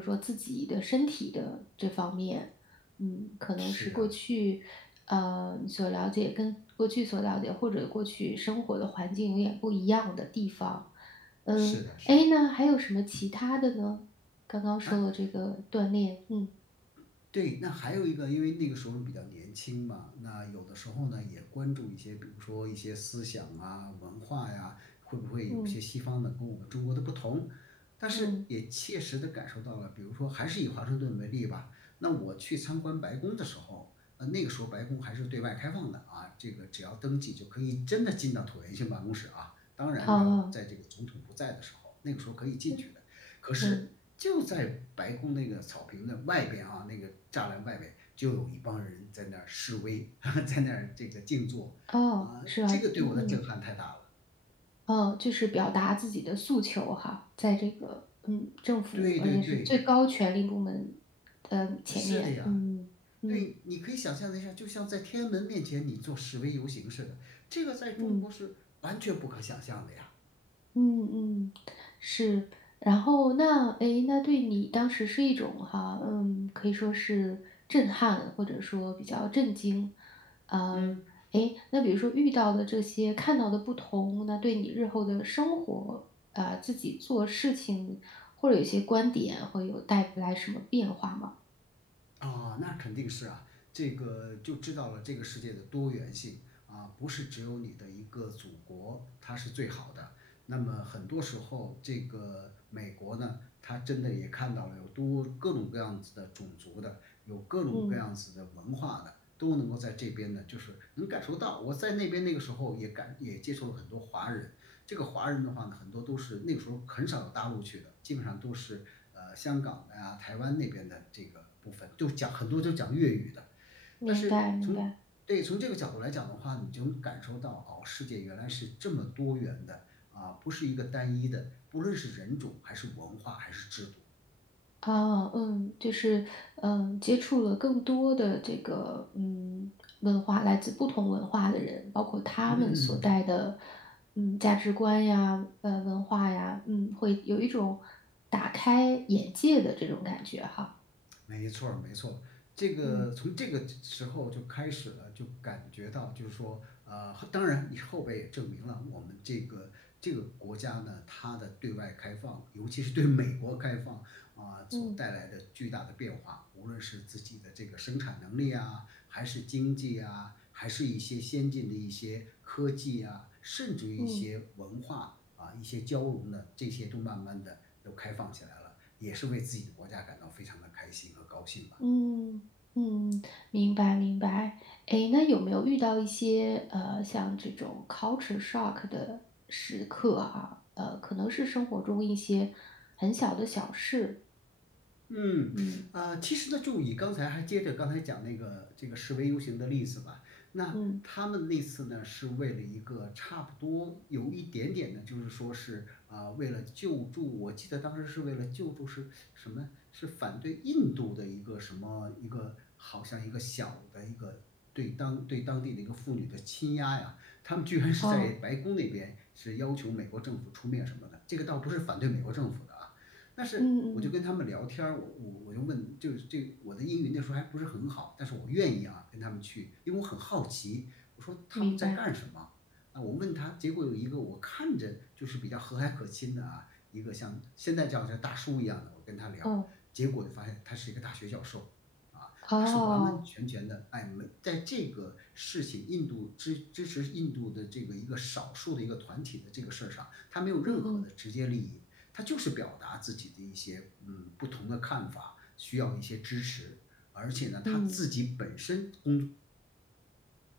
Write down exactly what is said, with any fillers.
说自己的身体的这方面，嗯，可能是过去呃你所了解跟过去所了解或者过去生活的环境有点不一样的地方。嗯，哎，那还有什么其他的呢？刚刚说了这个锻炼，嗯。对，那还有一个，因为那个时候比较年轻嘛，那有的时候呢也关注一些，比如说一些思想啊、文化呀，会不会有些西方的跟我们中国的不同？但是也切实的感受到了，比如说还是以华盛顿为例吧，那我去参观白宫的时候，呃，那个时候白宫还是对外开放的啊，这个只要登记就可以真的进到椭圆形办公室啊，当然呢，在这个总统不在的时候，那个时候可以进去的。可是就在白宫那个草坪的外边啊，那个栅栏外边就有一帮人在那儿示威，在那儿这个静坐哦，啊，是吧？这个对我的震撼太大了。哦，就是表达自己的诉求哈，在这个嗯政府对而对且是最对，高权力部门呃前面，是的呀。嗯嗯对，你可以想象一下，就像在天安门面前你做示威游行似的，这个在中国嗯是完全不可想象的呀。嗯嗯，是。然后那诶，那对你当时是一种哈，嗯，可以说是震撼，或者说比较震惊。嗯，嗯，诶，那比如说遇到的这些看到的不同，那对你日后的生活啊，自己做事情或者有些观点会有带来什么变化吗？啊，那肯定是啊，这个就知道了这个世界的多元性啊，不是只有你的一个祖国，它是最好的。那么很多时候，这个美国呢，它真的也看到了有多各种各样子的种族的，有各种各嗯样子的文化的，都能够在这边呢，就是能感受到。我在那边那个时候也感也接触了很多华人，这个华人的话呢，很多都是那个时候很少有大陆去的，基本上都是呃香港的呀、台湾那边的这个部分，都讲很多都讲粤语的。但明是从白明白。对从这个角度来讲的话，你就能感受到哦，世界原来是这么多元的啊，不是一个单一的，不论是人种还是文化还是制度。啊，嗯，就是，嗯，接触了更多的这个，嗯，文化，来自不同文化的人，包括他们所嗯，带的，嗯，价值观呀，呃，文化呀，嗯，会有一种打开眼界的这种感觉哈。没错儿，没错儿，这个嗯从这个时候就开始了，就感觉到就是说，呃，当然你后边也证明了我们这个这个国家呢，它的对外开放，尤其是对美国开放啊，所嗯带来的巨大的变化，无论是自己的这个生产能力啊，还是经济啊，还是一些先进的一些科技啊，甚至于一嗯些文化啊，一些交融的这些都慢慢的都开放起来了。也是为自己的国家感到非常的开心和高兴吧。嗯嗯，明白明白。诶，那有没有遇到一些呃，像这种 culture shock 的时刻哈？呃，可能是生活中一些很小的小事，嗯，嗯啊，其实呢，就以刚才还接着刚才讲那个这个示威游行的例子吧，那嗯他们那次呢是为了一个差不多有一点点的，就是说是啊、为了救助，我记得当时是为了救助是什么？是反对印度的一个什么一个好像一个小的一个对当对当地的一个妇女的欺压呀，他们居然是在哦，白宫那边是要求美国政府出面什么的，这个倒不是反对美国政府的啊。但是我就嗯嗯跟他们聊天儿，我我我就问，就是这我的英语那时候还不是很好，但是我愿意啊跟他们去，因为我很好奇，我说他们在明白，干什么？啊，我问他，结果有一个我看着就是比较和蔼可亲的啊，一个像现在叫这大叔一样的，我跟他聊，哦结果就发现他是一个大学教授，啊，他是完完哦，全全的，哎，没在这个事情，印度支支持印度的这个一个少数的一个团体的这个事儿上，他没有任何的嗯直接利益，他就是表达自己的一些嗯不同的看法，需要一些支持，而且呢，他嗯自己本身工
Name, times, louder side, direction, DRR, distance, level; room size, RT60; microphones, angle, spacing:
voice 1, 0.0-2.4 3.0-6.5 6.8-11.8 12.1-14.0 14.5-16.5 25.5-25.7 28.1-28.4 40.1-40.5 42.7-42.8 43.6-43.9 51.9-53.4 54.9-60.9 61.5-62.9 63.2-63.4 68.0-68.3 70.7-72.4 72.8-77.4 77.7-80.2 80.5-80.9 81.3-86.0 86.3-91.3 107.7-108.0 124.0-124.9 134.8-139.7 140.0-148.0 148.3-150.7 152.8-153.0 164.7-165.0 174.0-174.2 181.8-182.4 182.8-189.2 189.5-190.5 190.8-194.1 195.5-195.8 200.7-201.0 218.0-218.3 223.6-224.1 231.6-232.0 239.4-239.7 242.4-243.2 250.7-251.0 257.7-258.0, left 1 dB, 25° left, 3 dB, 0.3 m, -30 dB
voice 2, 3.6-4.1 11.6-12.1 14.9-15.0 17.0-17.1 17.3-33.9 34.2-39.5 39.8-43.8 44.2-47.9 48.2-51.7 52.2-54.0 58.9-59.7 61.9-62.6 63.3-68.5 68.8-70.1 80.7-81.0 92.2-96.4 96.7-109.1 109.4-124.4 124.7-124.8 125.3-129.8 130.1-133.9 142.5-143.1 151.3-175.1 175.4-177.6 177.8-178.7 179.0-181.8 195.1-212.5 212.8-214.4 214.8-223.7 223.9-232.5 232.9-236.6 236.9-239.5 240.0-241.6 242.1-256.8 257.1-259.2, left 3 dB, 85° left, 5 dB, 0.5 m, -37 dB
2.5 x 2.3 x 3.6 m, 0.36 s
head